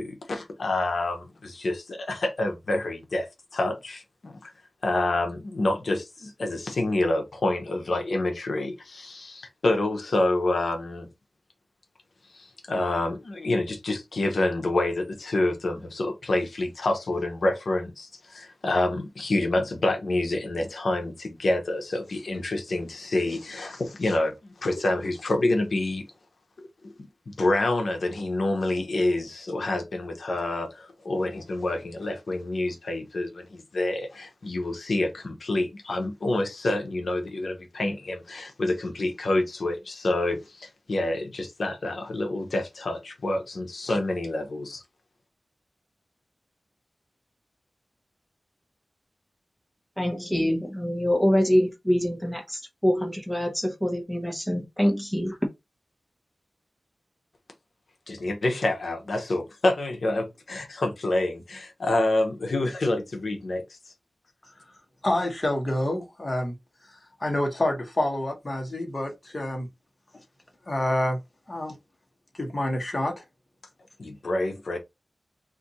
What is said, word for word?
um, was just a, a very deft touch. Um, not just as a singular point of like imagery, but also um, um, you know, just just given the way that the two of them have sort of playfully tussled and referenced um, huge amounts of black music in their time together. So it'll be interesting to see, you know, Pritam, who's probably going to be browner than he normally is or has been with her, or when he's been working at left-wing newspapers, when he's there, you will see a complete, I'm almost certain you know that you're going to be painting him with a complete code switch. So yeah, just that, that little deft touch works on so many levels. Thank you. Um, you're already reading the next four hundred words before they've been written. Thank you. Just need a shout out, that's all. I'm, I'm playing. Um, who would like to read next? I shall go. Um, I know it's hard to follow up, Mazi, but um, uh, I'll give mine a shot. You brave, brave.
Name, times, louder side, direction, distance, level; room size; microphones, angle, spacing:
voice 1, 0.0-3.3 3.5-4.5 4.8-11.1 12.3-26.0 27.0-44.8 58.1-63.8 74.0-74.8, left 2 dB, 70° left, 0.7 m, -27 dB
voice 2, 50.0-55.4, equal, ahead, 1.0 m, -25 dB
voice 3, 65.0-66.6 66.9-69.7 70.7-71.2 71.5-71.8 72.4-73.2, left 1 dB, 35° left, 1.1 m, -27 dB
2.5 x 2.5 x 4.0 m
wide cardioid pair, 100°, 0 cm